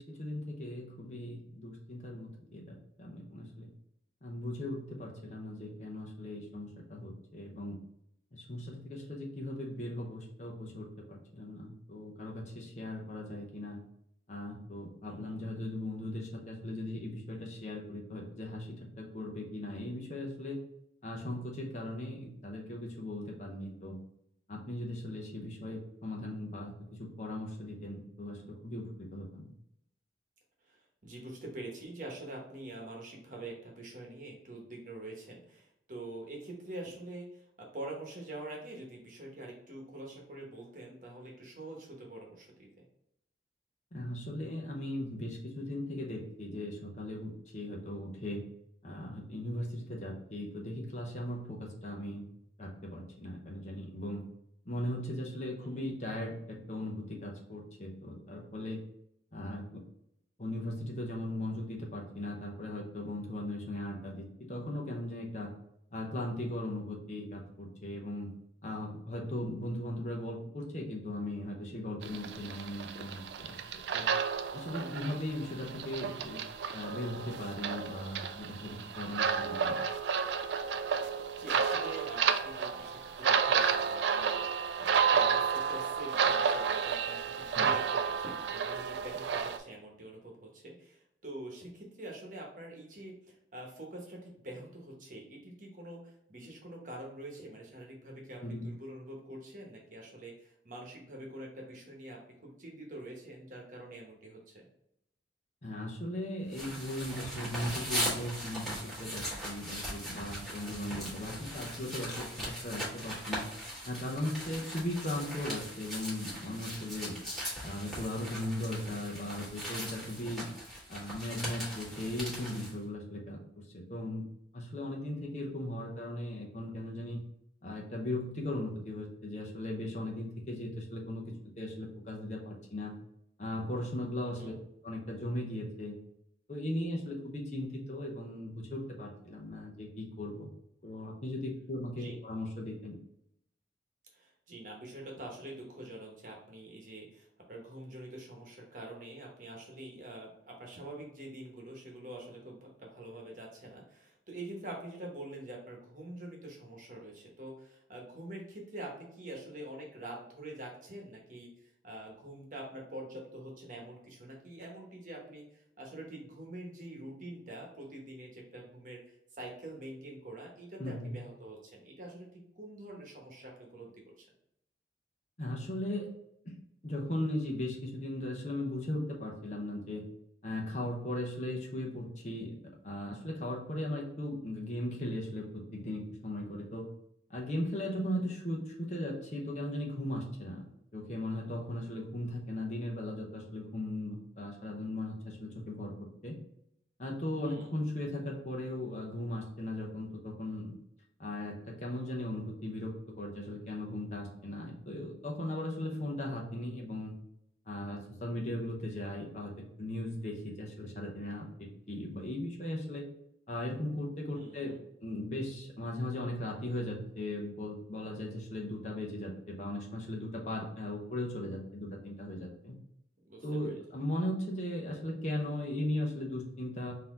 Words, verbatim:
কিছুদিন থেকে খুবই দুশ্চিন্তার মধ্য দিয়ে যাচ্ছিলাম এবং আসলে আম বুঝে উঠতে পারছিলাম না যে কেন আসলে এই সমস্যাটা হচ্ছে এবং সমস্যাটা থেকে আসলে যে কিভাবে বের হবো সেটাও বুঝে উঠতে পারছিলাম না। তো কারো কাছে শেয়ার করা যায় কিনা? আ তো ভাবলাম যে হয়তো যদি বন্ধুদের সাথে আসলে যদি এই বিষয়টা শেয়ার করি তো হয়তো যে হাসি ঠাট্টা করবে কিনা? এই বিষয়ে আসলে আ সংকোচের কারণেই তাদেরকেও কিছু বলতে পারিনি। তো আপনি যদি আসলে সে বিষয়ে সমাধান বা কিছু পরামর্শ দিতেন তো আসলে খুবই উপকৃত হতাম। জি, বুঝতে পেরেছি যে আসলে আপনি আ মানসিকভাবে একটা বিষয় নিয়ে একটু উদ্বিগ্ন রয়েছেন। তো এক্ষেত্রে আসলে আ পরামর্শে যাওয়ার আগে যদি বিষয়টি আরেকটু খোলাসা করে বলতেন তাহলে একটু সহজ হতো পরামর্শ দিতে। আ আসলে আমি বেশ কিছুদিন থেকে দেখছি যে সকালে উঠছি হয়তো উঠে আ ইউনিভার্সিটিতে যাচ্ছি। তো দেখি ক্লাসে আমার ফোকাসটা আমি রাখতে পারছি না কেন জানি এবং মনে হচ্ছে যে আসলে হু, হু। খুবই টায়ার্ড একটা অনুভূতি কাজ করছে। তো তার ফলে আ ইউনিভার্সিটিতেও যেমন মনোযোগ দিতে পারছি না। তারপরে হয়তো বন্ধু-বান্ধবের সঙ্গে আড্ডা দিচ্ছি। তখনও কেমন জানি একটা আ ক্লান্তিকর অনুভূতি কাজ করছে এবং আ হয়তো বন্ধু-বান্ধবরা গল্প করছে কিন্তু আমি হয়তো সেই গল্পের মধ্যেই মগ্ন হয়ে যাচ্ছি। তো আসলে কিভাবে এই বিষয়টা থেকে একটু আ বের হতে পারি বা যদি আসলে কিছু পরামর্শ দিতেন? জি, আসলে আ আপনি যে বিষয়টি তুলে ধরেছেন যে আপনি আ আপনার ফোকাসের যে বিষয়টা এটা আপনার কিছুটা ব্যাঘাত ঘটাচ্ছে বা মনোযোগ ব্যাঘাত ঘটাচ্ছে এমনটি অনুভব হচ্ছে। তো সেক্ষেত্রে আসলে আপনার এই যে আ ফোকাসটা ঠিক ব্যাহত হচ্ছে, এটির কি কোনো বিশেষ কোনো কারণ রয়েছে? মানে শারীরিকভাবে কি আপনি হুম। দুর্বল অনুভব করছেন? নাকি আসলে মানসিকভাবে কোনো একটা বিষয় নিয়ে আপনি খুব চিন্তিত রয়েছেন যার কারণে এমনটি হচ্ছে? হ্যাঁ, আসলে এই যে বললাম যে আসলে ঘুম থেকে উঠে ইউনিভার্সিটিতে যাচ্ছি যাচ্ছি বা বন্ধু-বান্ধবরা বাকি কাজগুলোতেও আসলে ফোকাসটা রাখতে পারছি না। আ কারণ হচ্ছে খুবই ক্লান্ত লাগছে এবং মনে হচ্ছে যে আ হয়তো আরো ঘুম দরকার বা হয়তো শরীরটা খুবই আ ম্যাজ, ম্যাজ করছে। এরকম বিষয়গুলো আসলে কাজ করছে। তো উম আসলে অনেকদিন থেকে এরকম হওয়ার কারণে এখন কেন জানি আ একটা বিরক্তিকর অনুভূতি হচ্ছে যে আসলে বেশ অনেকদিন থেকে যেহেতু আসলে কোন কিছুতে আসলে ফোকাস দিতে পারছি না। আ পড়াশোনাগুলাও হু, হু। আসলে অনেকটা জমে গিয়েছে। তো এই নিয়ে আসলে খুবই চিন্তিত এবং বুঝে উঠতে পারছিলাম না যে কি করব? তো আপনি যদি একটু আমাকে জি। পরামর্শ দিতেন। জি, না বিষয়টা তো আসলেই দুঃখজনক যে আপনি এই যে আপনার ঘুমজনিত সমস্যার কারণে আপনি আসলেই আ আপনার স্বাভাবিক যে দিনগুলো সেগুলো আসলে খুব একটা ভালোভাবে যাচ্ছে না। তো এক্ষেত্রে আপনি যেটা বললেন যে আপনার ঘুমজনিত সমস্যা রয়েছে। তো আ ঘুমের ক্ষেত্রে আপনি কি আসলে অনেক রাত ধরে জাগছেন? নাকি আ ঘুমটা আপনার পর্যাপ্ত হচ্ছে না এমন কিছু? নাকি এমনটি যে আপনি আসলে ঠিক ঘুমের যেই রুটিনটা প্রতিদিনের যে একটা ঘুমের সাইকেল মেইনটেইন করা, এটাতে হুম, আপনি হুম। ব্যাহত হচ্ছেন? এটা আসলে ঠিক কোন ধরনের সমস্যা আপনি উপলব্ধি করছেন? আসলে যখন এই যে বেশ কিছুদিন ধরে আসলে আমি বুঝে উঠতে পারছিলাম না যে আ খাওয়ার পরে আসলে শুয়ে পড়ছি। আ আসলে খাওয়ার পরে আমার একটু গে গেম খেলি আসলে প্রত্যেকদিন একটু সময় করে। তো আ গেম খেলে যখন হয়তো শু শুতে যাচ্ছি তো কেমন জানি ঘুম আসছে না। চোখে মনে হয় তখন আসলে ঘুম থাকে না। দিনের বেলা যত আসলে ঘুম আ সারাদিন মনে হচ্ছে আসলে চোখে ভর করছে। আ তো হুম, অনেকক্ষণ শুয়ে থাকার পরেও আ ঘুম আসছে না যখন, তো তখন আ একটা কেমন জানি অনুভূতি বিরক্তকর যে আসলে কেন ঘুমটা আসছে না। তো তখন আবার আসলে ফোনটা হাতে নিই এবং আ সোশ্যাল মিডিয়া গুলোতে যাই বা হয়তো একটু নিউজ দেখি যে আসলে সারাদিনের আপডেট কি বা এই বিষয়ে আসলে আ এরকম করতে, করতে হুম, উম বেশ মাঝে, মাঝে অনেক রাতই হয়ে যাচ্ছে। বল বলা যায় যে আসলে দুইটা বেজে যাচ্ছে বা অনেক সময় আসলে দুইটা পার আ উপরেও চলে যাচ্ছে, দুইটা তিনটা হয়ে যাচ্ছে। তো বুঝতে পেরেছি। মনে হচ্ছে যে আসলে কেন? এই নিয়ে আসলে দুশ্চিন্তা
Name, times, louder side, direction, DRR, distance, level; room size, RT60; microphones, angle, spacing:
voice 1, 0.0-3.7 4.2-7.8 8.3-13.8 14.3-20.6 21.0-24.0 24.5-29.5 43.9-48.4 48.8-52.2 52.6-54.2 54.6-58.8 59.3-59.8 60.4-65.5 65.9-68.3 68.6-73.6 73.9-74.1 74.5-76.4 76.7-79.8 87.5-87.7 98.4-98.7 105.6-113.5 113.8-117.2 117.6-120.5 120.9-123.4 123.7-127.3 127.6-132.9 133.4-134.5 134.8-135.9 136.5-140.5 140.8-143.0 170.8-171.2 175.4-176.1 176.4-176.5 176.8-180.0 180.4-182.5 182.8-186.9 187.3-190.6 190.9-195.9 196.2-196.4 197.0-200.7 201.2-207.1 207.7-209.5 209.8-213.0 213.5-214.8 215.0-222.8 223.4-226.9, left 1 dB, 40° left, 0 dB, 0.8 m, -38 dB
voice 2, 15.1-15.4 30.7-42.7 55.6-55.9 74.8-75.2 81.0-104.6 114.4-114.7 134.2-134.6 142.0-142.1 144.1-169.0 169.3-174.3 188.0-188.2 197.4-197.8 214.3-214.8 223.2-223.8, right 1 dB, 45° right, 0 dB, 1.1 m, -46 dB
sound 1, 72.0-89.6, right 6 dB, 75° right, 0.3 m, -31 dB
sound 2, 106.5-122.7, equal, ahead, 1.6 m, -40 dB
4.0 x 2.8 x 3.6 m, 0.75 s
head